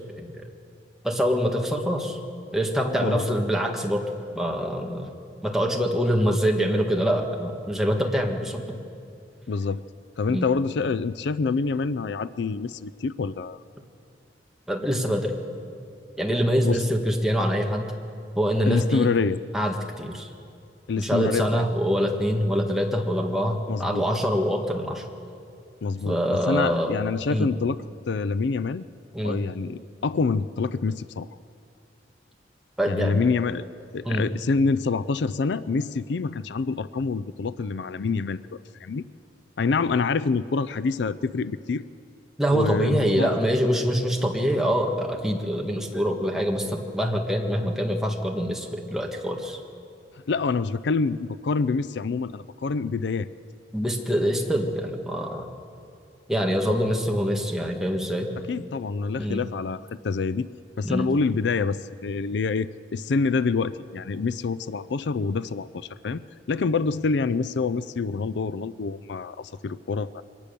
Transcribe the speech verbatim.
بس اول ما تفصل خلاص استمتع بنفس بالعكس برضه، ما ما تقعدش بقى تقول هم ازاي بيعملوا كده، لا زي ما انت بتعمل بالظبط. بالظبط. طب انت برضه شا... انت شايف ان لامين يامال هيعدي ميسي بكتير ولا؟ لسه بدري. يعني اللي ميز ميسي وكريستيانو عن اي حد هو ان الناس دي الاستمرارية. قعدت كتير، مش قعدت الاستمرارية بتاعتهم. سنة ولا اتنين ولا تلاتة ولا أربعة، قعدوا مظبوط. عشرة وأكتر من عشرة. ف مظبوط، بس انا يعني انا شايف ان مم. انطلاقة لامين يامال مم. يعني اقوى من انطلاقة ميسي بصراحة. يعني لامين يعني يامال مم. سن ال سبعتاشر سنة ميسي فيه ما كانش عنده الارقام والبطولات اللي مع لامين يامال دلوقتي، فاهمني؟ اي نعم انا عارف ان الكرة الحديثة تفرق بكتير لا هو طبيعي، لا وبطولات. ماشي، مش مش مش طبيعي، اه اكيد مين اسطوره وكل حاجه، بس مهما كان مهما كان ما ينفعش اقارن ميسي دلوقتي خالص. لا انا مش بتكلم بقارن بميسي عموما، انا بقارن بدايات. بس ستيل يعني ما يعني يظل ميسي هو ميسي، يعني فاهم ازاي؟ اكيد طبعا لا خلاف مم. على حته زي دي، بس انا بقول مم. البدايه بس اللي هي ايه السن ده دلوقتي، يعني ميسي هو في سبعتاشر وده في سبعتاشر، فاهم؟ لكن برضه ستيل يعني ميسي هو ميسي ورونالدو هو رونالدو، هم اساطير الكوره.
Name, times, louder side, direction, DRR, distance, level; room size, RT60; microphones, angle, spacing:
voice 1, 1.0-2.2 2.5-4.1 4.4-5.1 5.4-8.6 10.3-10.5 14.7-15.3 16.2-17.9 18.4-19.1 19.5-20.3 21.0-25.1 26.1-27.0 27.3-27.5 29.1-29.4 32.8-33.2 34.1-34.2 42.4-49.6 53.7-55.5 56.3-58.3 59.2-59.4 60.8-61.1, equal, 5° right, 1 dB, 1.7 m, -25 dB
voice 2, 3.0-3.4 9.5-9.8 10.2-13.6 16.6-16.8 18.7-19.4 20.9-21.6 23.7-24.0 25.8-28.8 29.2-31.3 32.9-33.6 33.9-39.0 39.6-41.8 42.5-43.3 50.3-53.3 58.5-60.5 60.8-66.2 66.5-70.2, left 4 dB, 70° left, 15 dB, 0.4 m, -26 dB
23.5 x 18.5 x 6.8 m, 2.5 s
head